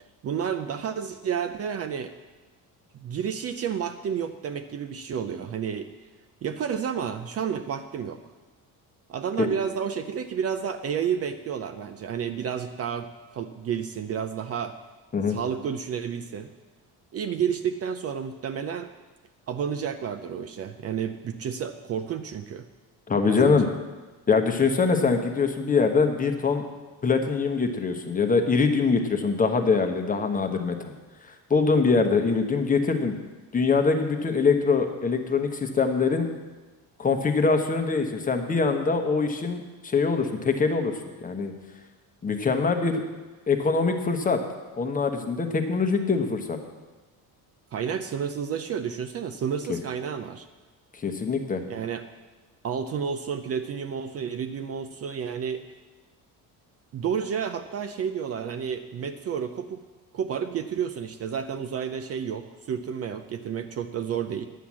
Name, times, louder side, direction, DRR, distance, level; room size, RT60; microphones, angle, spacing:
voice 1, 0.2-2.1 2.9-5.9 6.4-8.2 9.1-14.8 15.3-16.5 17.1-18.9 19.5-22.7 23.3-23.7 47.7-50.5 51.7-52.1 52.6-55.6 56.9-59.8 60.1-64.5, right 7 dB, 40° right, 9 dB, 0.5 m, -31 dB
voice 2, 23.1-23.7 24.3-26.6 27.0-30.9 31.3-33.2 33.5-36.3 37.0-40.9 41.2-41.5 42.2-43.0 43.5-44.4 44.8-46.6 49.7-49.8 50.9-51.6, left 4 dB, 20° left, 5 dB, 1.0 m, -23 dB
10.5 x 7.9 x 7.3 m, 1.3 s
cardioid pair, 150°, 38 cm